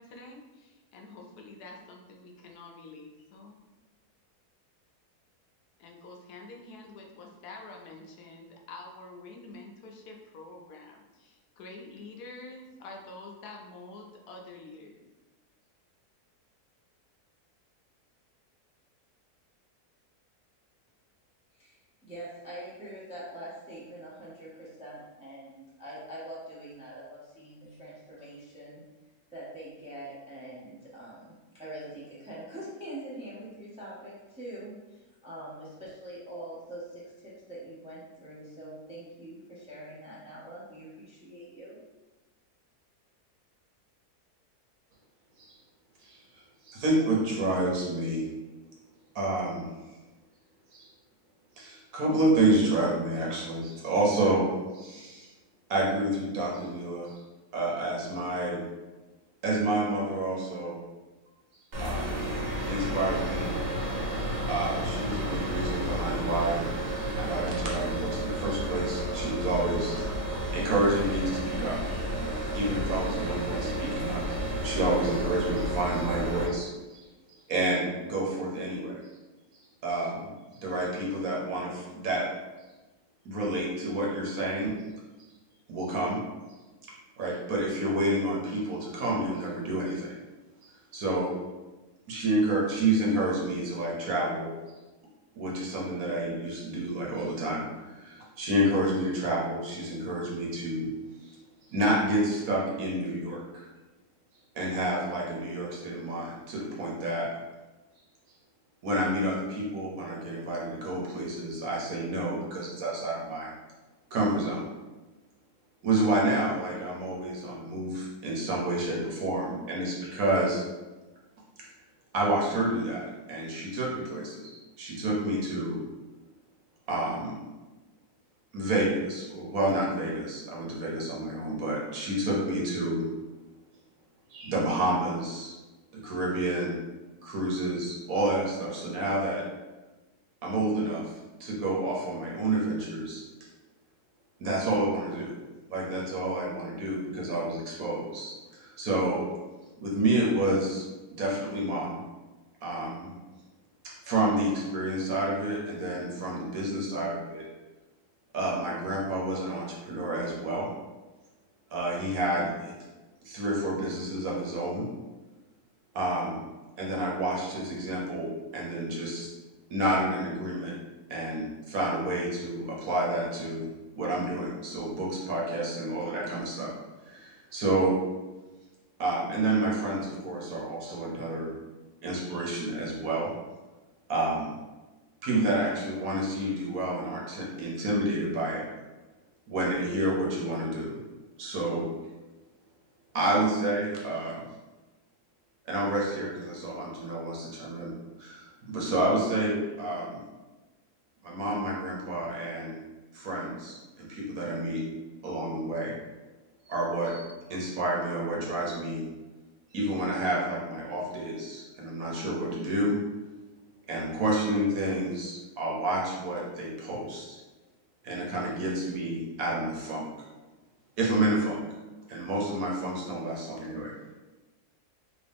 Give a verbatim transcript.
today, and hopefully that's something we can all relate to. And goes hand in hand with what Sarah mentioned, our WIN mentorship program. Great leaders are those that mold other leaders. Yes, I agree with that last statement one hundred percent, and I, I love doing that. I love seeing the transformation that they get, and um, I really think it kind of goes hand in hand with your topic too, um, especially all of those six tips that you went through. So thank you for sharing that, Nala. We appreciate you. I think what drives me, um, a couple of things drive me actually. Also, I agree with you, Doctor Neela, uh, as my as my mother also uh, inspired me. Uh, she was the reason behind why I got into Chicago in the first place. She was always encouraging me to speak up, even if I was the one not speaking up. She always encouraged me to find my voice and go forth anyway. Um, the right people that want to, that relate to what you're saying will come, right? But if you're waiting on people to come, you'll never do anything. So she encouraged, she's encouraged me to like travel, which is something that I used to do like all the time. She encouraged me to travel. She's encouraged me to not get stuck in New York and have like a New York state of mind, to the point that when I meet other people, when I get invited to go places, I say no because it's outside of my comfort zone. Which is why now, like, I'm always on the move in some way, shape, or form. And it's because I watched her do that, and she took me places. She took me to um, Vegas. Well, not Vegas. I went to Vegas on my own, but she took me to the Bahamas, the Caribbean, cruises, all that stuff. So now that I'm old enough to go off on my own adventures, that's all I want to do. Like, that's all I want to do because I was exposed. So with me, it was definitely mom, um, from the experience side of it, and then from the business side of it. Uh, my grandpa was an entrepreneur as well. Uh, he had three or four businesses of his own. Um, and then I watched his example and then just nodded in agreement and found a way to apply that to what I'm doing. So books, podcasting, all of that kind of stuff. So, um, and then my friends, of course, are also another inspiration as well. Um, people that actually want to see you do well and aren't intimidated by it when they hear what you want to do. So I would say, uh, and I'll rest here because I saw Antonella wants to chime in. But so I would say um, my mom, my grandpa, and friends and people that I meet along the way are what inspire me or what drives me, even when I have like my off days and I'm not sure what to do and I'm questioning things. I'll watch what they post and it kind of gets me out of the funk, if I'm in a funk. And most of my funks don't last long anyway.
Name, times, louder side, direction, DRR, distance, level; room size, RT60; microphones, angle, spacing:
voice 1, 0.0-3.6 5.8-14.9, left 3 dB, 80° left, 1 dB, 1.1 m, -47 dB
voice 2, 21.6-28.8 29.3-41.8, right 1 dB, 10° right, -8 dB, 0.3 m, -44 dB
voice 3, 46.6-48.2 49.1-49.7 50.7-50.9 51.6-54.5 54.7-55.3 55.7-57.2 57.5-58.6 59.4-60.8 61.8-62.2 62.7-63.5 64.2-66.6 67.2-70.1 70.5-72.1 72.5-77.0 77.5-78.9 79.8-80.3 80.6-82.3 83.2-84.9 85.7-86.2 87.2-90.1 90.9-91.3 92.1-94.5 95.4-100.9 101.2-101.4 101.7-103.7 104.5-107.3 108.8-113.5 114.1-114.6 115.8-120.6 122.1-124.5 124.8-125.8 126.9-127.5 128.5-133.0 134.3-135.6 135.9-136.8 137.2-139.4 140.4-141.1 141.4-143.2 144.4-145.3 145.7-149.2 149.8-150.9 151.1-152.0 152.6-153.1 153.8-157.5 158.3-160.7 161.7-162.7 163.2-164.9 165.9-166.4 166.8-169.3 169.7-170.7 171.1-173.7 174.0-176.7 177.0-178.0 179.0-181.5 182.0-183.3 184.1-184.5 185.2-188.7 189.5-190.9 191.4-191.9 193.1-194.4 195.7-197.9 198.2-200.2 201.2-202.7 203.1-204.8 205.2-205.9 206.7-209.0 209.7-213.0 213.9-217.4 218.0-220.1 221.0-221.6 222.1-224.1, right 1 dB, 65° right, -3 dB, 1.2 m, -29 dB
sound 1, 61.7-76.5, right 1 dB, 90° right, 1.4 m, -32 dB
3.0 x 2.8 x 3.4 m, 1.1 s
omnidirectional pair, 1.7 m